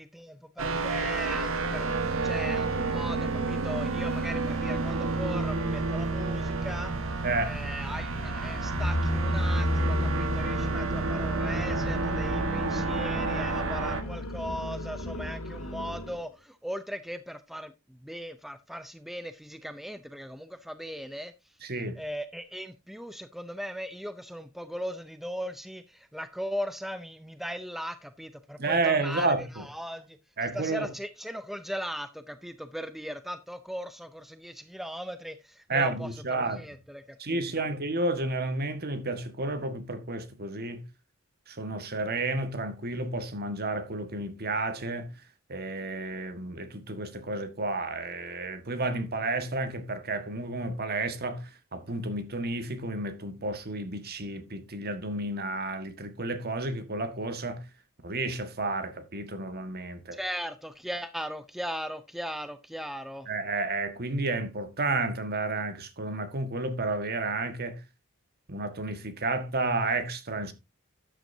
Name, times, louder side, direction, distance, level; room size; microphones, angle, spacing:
voice 1, 0.0-37.7 60.1-63.3, equal, ahead, 0.5 m, -38 dB
sound 1, 0.6-14.0, right 3 dB, 65° right, 1.4 m, -30 dB
voice 2, 7.2-7.5 21.6-22.0 28.6-29.7 30.4-30.9 35.7-36.6 37.2-40.9 41.5-45.2 45.5-57.6 58.0-60.2 63.3-67.8 68.5-70.5, right 2 dB, 45° right, 1.6 m, -31 dB
sound 2, 8.5-16.2, left 1 dB, 70° left, 2.3 m, -32 dB
12.5 x 9.1 x 2.7 m
head